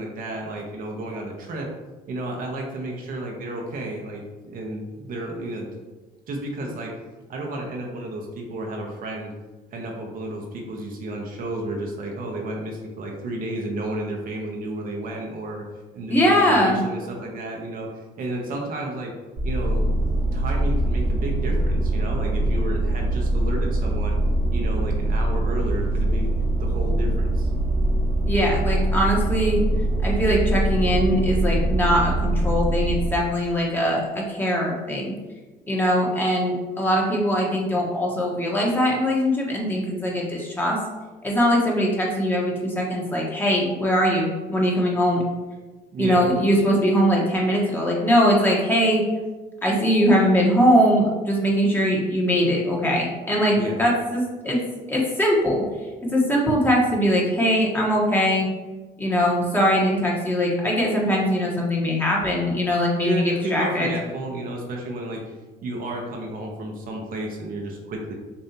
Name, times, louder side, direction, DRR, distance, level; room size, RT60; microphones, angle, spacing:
voice 1, 0.0-1.7 2.1-5.7 6.3-6.9 7.3-9.3 9.7-15.6 16.0-17.9 18.2-19.1 19.4-24.2 24.5-26.3 26.6-27.5 45.9-46.2 53.5-53.8 63.0-65.2 65.6-68.1, right 1 dB, 55° right, 0 dB, 0.9 m, -32 dB
voice 2, 16.1-16.8 28.2-29.6 30.0-35.1 35.7-40.8 41.2-45.2 46.0-49.0 49.6-54.6 54.9-55.6 56.0-58.5 59.0-63.2 63.5-63.9, equal, 10° left, -3 dB, 1.2 m, -21 dB
sound 1, 19.4-33.1, right 1 dB, 75° right, 1.4 m, -23 dB
6.8 x 2.7 x 2.8 m, 1.2 s
cardioid pair, 110°, 17 cm